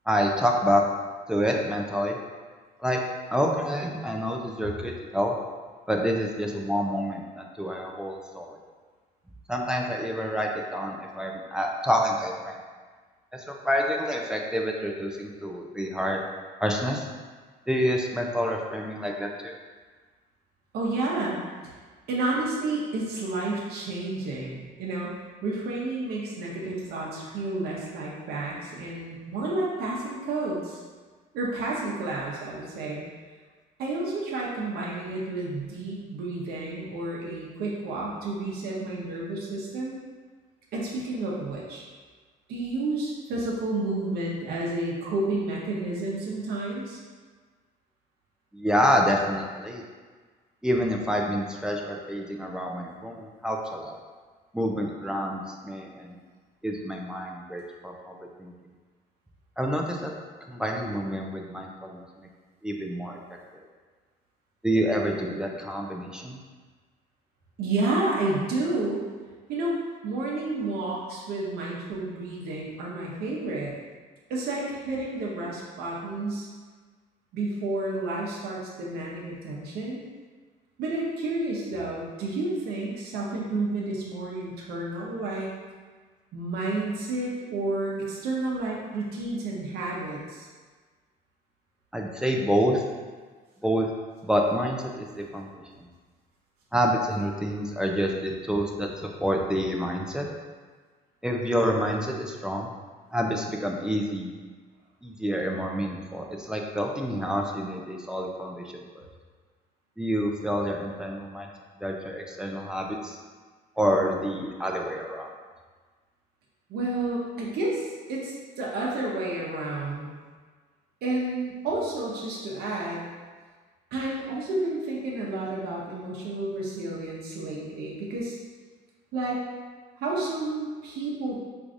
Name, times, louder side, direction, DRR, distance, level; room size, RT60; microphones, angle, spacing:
voice 1, 0.1-0.8 1.3-2.2 2.8-3.0 3.3-5.3 5.9-8.5 9.5-12.6 13.3-16.2 16.6-17.1 17.7-19.5 48.5-49.8 50.6-54.0 54.5-56.2 56.6-58.5 59.6-60.1 60.5-62.3 62.6-63.2 63.5-63.6 64.6-66.4 91.9-92.8 93.6-93.9 94.2-95.6 96.7-100.3 101.2-102.7 103.1-104.3 105.0-109.1 110.0-111.5 111.8-113.2 113.8-115.3, equal, 5° right, 0 dB, 0.4 m, -28 dB
voice 2, 20.7-21.4 22.1-25.1 25.4-30.8 31.3-33.0 33.8-40.0 40.7-41.8 42.5-47.0 67.6-69.1 69.5-69.8 70.0-73.7 74.3-76.5 77.3-80.0 80.8-85.5 86.3-90.5 116.7-120.1 121.0-123.0 123.9-128.4 129.1-129.4 130.0-131.4, right 2 dB, 70° right, -4 dB, 0.7 m, -30 dB
4.5 x 2.5 x 2.5 m, 1.4 s
cardioid pair, 110°, 17 cm